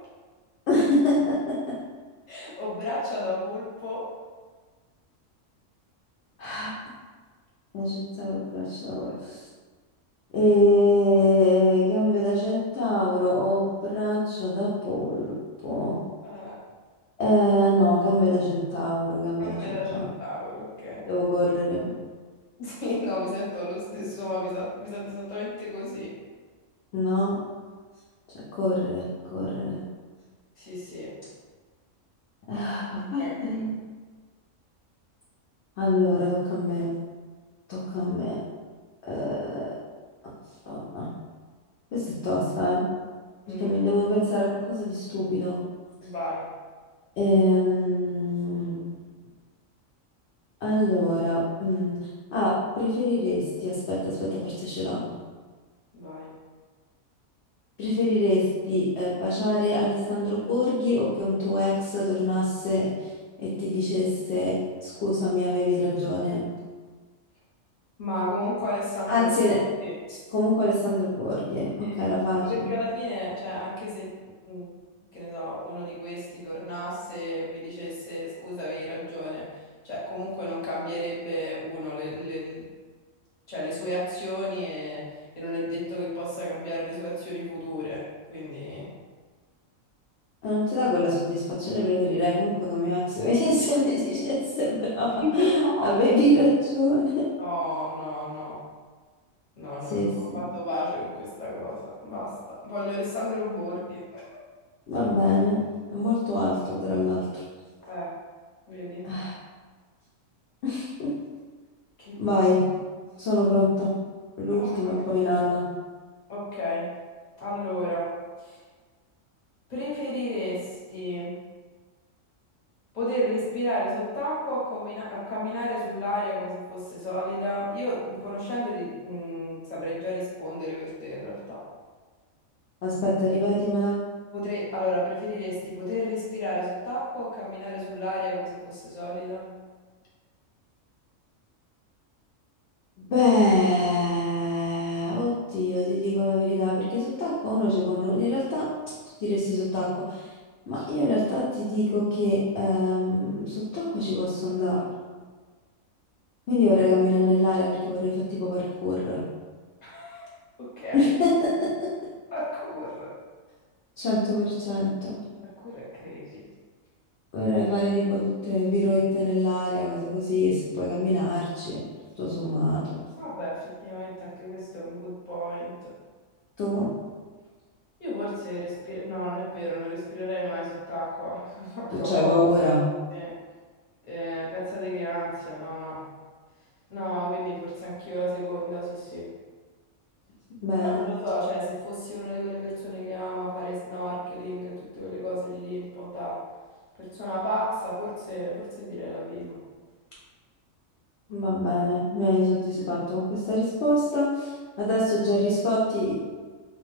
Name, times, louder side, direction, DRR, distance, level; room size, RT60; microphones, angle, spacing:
voice 1, 0.7-1.7 6.4-6.7 7.7-9.4 10.3-15.3 15.6-16.0 17.2-20.1 21.0-21.9 26.9-27.4 28.3-29.9 32.5-33.7 35.8-36.9 37.7-38.4 39.0-39.7 40.7-41.1 41.9-42.8 43.5-45.7 47.2-48.9 50.6-55.1 57.8-63.1 63.4-64.5 64.8-66.5 69.1-69.6 70.3-72.8 90.4-97.2 99.8-100.4 104.9-105.6 105.9-107.4 109.0-109.3 110.6-111.1 112.2-112.7 113.2-113.9 114.4-115.7 132.8-134.0 143.0-148.7 149.2-150.3 150.7-154.8 156.5-159.2 160.9-161.9 164.0-165.2 167.3-171.9 172.2-173.0 176.6-176.9 181.9-182.8 190.6-191.0 201.3-206.1, left 1 dB, 65° left, -7 dB, 0.8 m, -24 dB
voice 2, 2.3-4.1 16.2-16.6 19.4-21.0 22.6-26.1 30.6-31.1 33.2-33.6 43.5-43.8 46.0-46.5 55.9-56.3 68.0-69.5 69.8-70.2 71.8-72.0 72.4-74.1 74.5-74.7 75.1-79.5 79.8-82.6 83.5-85.1 85.3-88.9 95.2-95.9 97.4-98.6 99.6-100.1 100.3-104.3 107.8-108.1 108.7-109.1 112.0-112.2 114.6-115.0 116.3-116.9 117.4-118.1 118.4-118.6 119.7-121.4 122.9-131.6 134.3-139.5 150.7-151.1 159.8-160.3 160.6-161.1 162.3-163.2 165.4-166.4 173.2-175.9 178.0-182.3 183.1-183.3 184.1-186.0 186.9-189.3 190.8-196.4 197.0-199.6, left 1 dB, 35° left, -7 dB, 0.9 m, -32 dB
2.4 x 2.2 x 3.1 m, 1.4 s
omnidirectional pair, 1.4 m